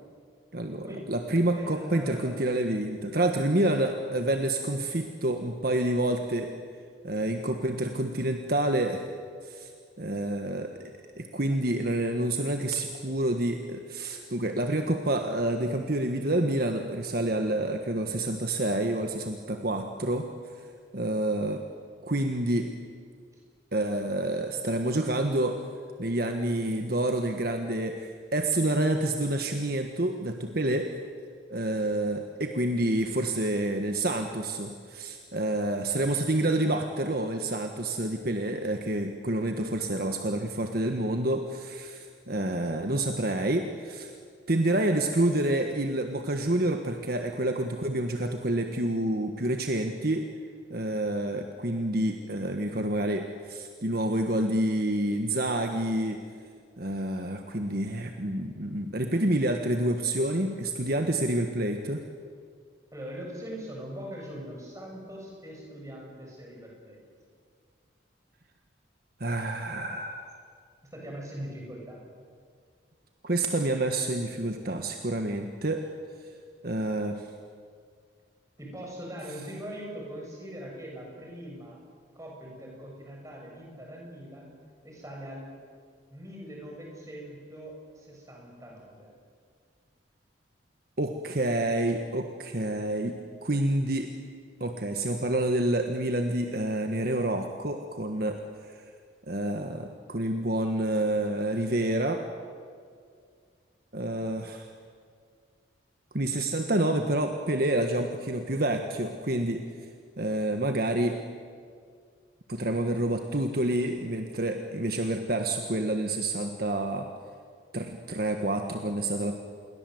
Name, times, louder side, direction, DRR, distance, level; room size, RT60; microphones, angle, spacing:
voice 1, 0.5-6.5 7.0-9.1 9.4-9.7 10.0-20.3 20.6-20.7 20.9-21.6 22.0-22.7 23.7-25.6 26.0-30.9 31.5-44.1 44.5-50.3 50.7-56.2 56.8-62.0 69.2-70.4 73.2-75.8 76.6-77.3 91.0-93.2 93.4-94.1 94.6-98.8 99.3-102.2 103.9-104.7 106.1-109.6 110.2-111.2 112.5-117.1 117.7-119.4, right 1 dB, 50° right, 5 dB, 1.5 m, -28 dB
voice 2, 1.6-2.4 3.6-3.8 62.9-67.0 70.9-72.0 78.6-81.8 82.1-84.5 84.8-85.5 86.1-89.1, equal, 15° right, -1 dB, 7.1 m, -41 dB
28.0 x 22.5 x 8.0 m, 2.1 s
head